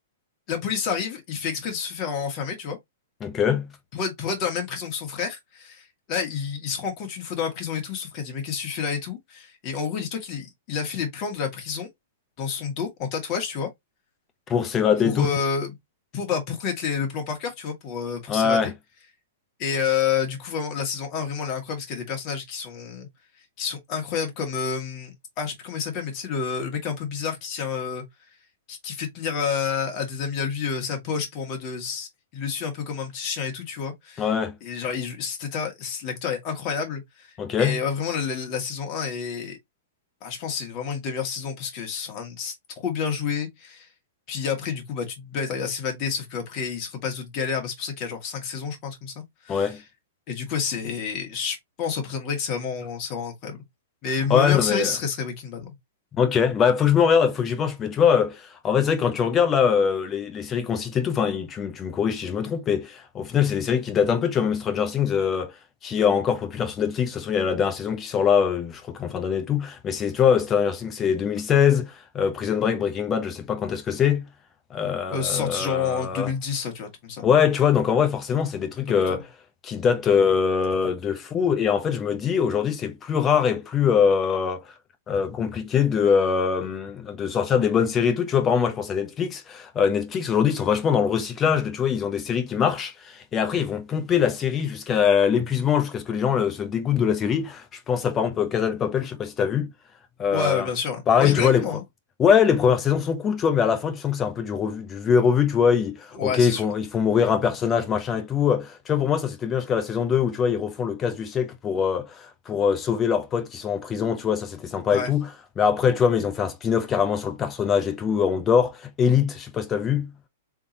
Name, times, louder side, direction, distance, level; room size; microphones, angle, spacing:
voice 1, 0.5-2.8 3.9-11.9 12.4-13.7 15.0-15.8 16.1-18.7 19.6-23.1 23.6-28.0 28.7-34.3 34.6-39.6 40.2-43.9 44.3-49.8 50.3-53.6 54.0-55.7 75.1-77.3 79.1-79.2 100.3-101.8 106.2-106.7 114.9-115.1, left 6 dB, 40° left, 2.0 m, -29 dB
voice 2, 3.2-3.7 14.5-15.3 18.3-18.7 34.2-34.5 37.4-37.8 49.5-49.8 54.3-54.9 56.1-65.5 65.8-74.3 74.7-76.3 77.2-79.2 79.6-84.6 85.1-99.7 100.2-100.7 101.1-101.6 102.2-115.3 115.6-120.1, left 7 dB, 25° left, 1.0 m, -23 dB
3.7 x 3.5 x 2.9 m
hypercardioid pair, 125°, 0 cm